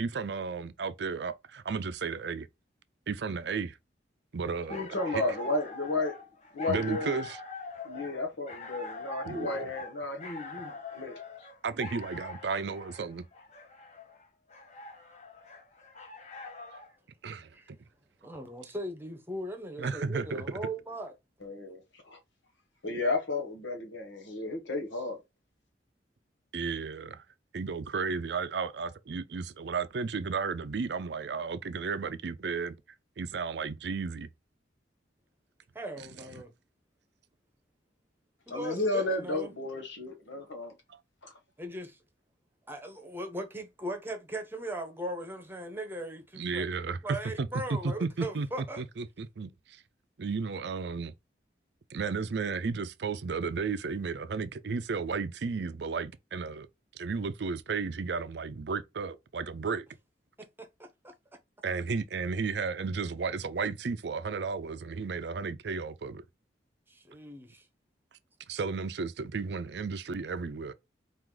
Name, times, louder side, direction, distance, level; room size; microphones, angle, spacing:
voice 1, 0.0-2.5 3.1-3.8 4.3-5.2 6.7-7.4 9.2-9.7 11.6-13.2 16.7-16.8 17.2-17.5 19.8-20.6 26.5-27.2 27.5-32.8 33.2-34.3 36.3-36.4 40.9-41.0 46.4-47.0 47.4-48.5 48.8-49.8 50.2-51.1 51.9-56.7 56.9-59.9 61.6-66.2 68.5-70.7, right 5 dB, 65° right, 0.5 m, -33 dB
sound 1, 4.5-16.9, left 3 dB, 40° left, 1.0 m, -43 dB
voice 2, 4.7-6.1 6.5-7.2 7.8-11.2 21.4-21.8 22.0-22.2 22.8-25.2 38.5-40.7 41.2-41.3, left 2 dB, 90° left, 1.5 m, -33 dB
voice 3, 18.2-21.1 35.7-36.5 38.5-39.5 41.6-42.0 42.7-48.8 60.4-61.1 66.9-67.7, right 1 dB, 10° right, 0.9 m, -39 dB
4.6 x 2.6 x 3.8 m
head